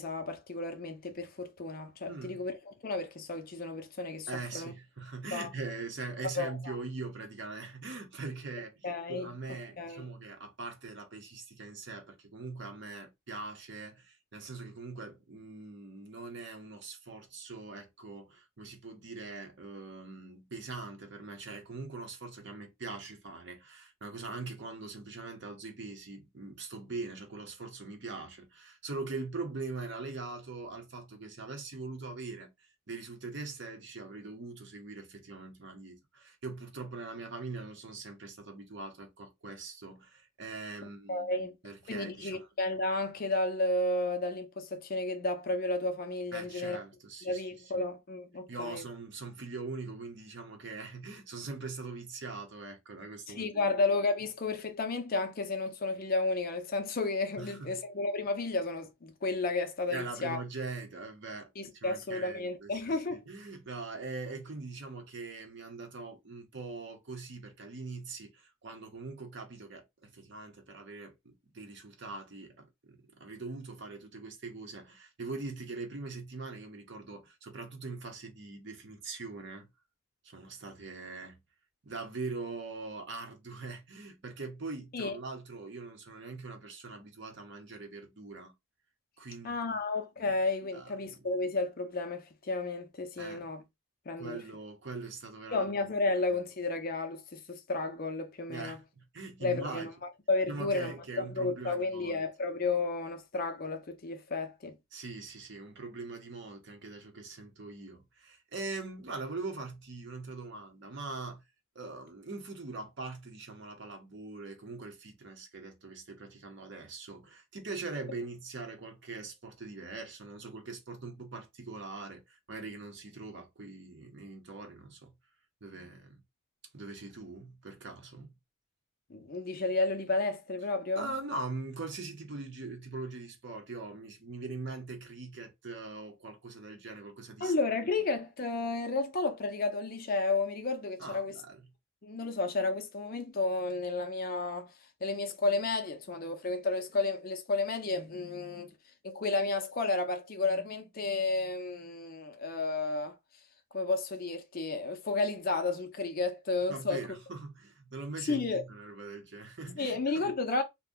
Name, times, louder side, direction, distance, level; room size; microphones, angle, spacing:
voice 1, 0.0-2.5 2.8-4.3 4.5-4.7 5.3-5.5 6.3-6.7 8.8-9.3 9.8-10.1 41.1-41.6 41.9-46.8 47.2-48.8 53.3-60.4 61.6-63.2 84.9-85.2 89.4-93.6 94.1-94.4 95.5-98.8 99.4-99.9 100.3-104.8 125.8-125.9 129.1-131.1 137.4-141.3 142.0-144.7 145.0-148.7 149.0-153.2 153.7-157.0 158.2-158.6 159.7-160.6, left 3 dB, 45° left, 0.5 m, -32 dB
voice 2, 2.1-2.4 4.3-42.5 46.3-47.4 47.7-47.9 48.5-53.7 57.4-57.8 59.9-79.7 80.2-81.4 81.8-88.5 89.2-89.8 90.2-90.4 90.7-91.3 93.2-93.5 94.2-95.7 96.3-96.4 98.5-99.9 100.5-102.2 104.9-111.4 111.7-125.1 125.6-126.2 126.7-128.3 131.0-137.5 141.0-141.7 156.7-160.3, right 3 dB, 55° right, 0.7 m, -42 dB
2.6 x 2.1 x 3.5 m
head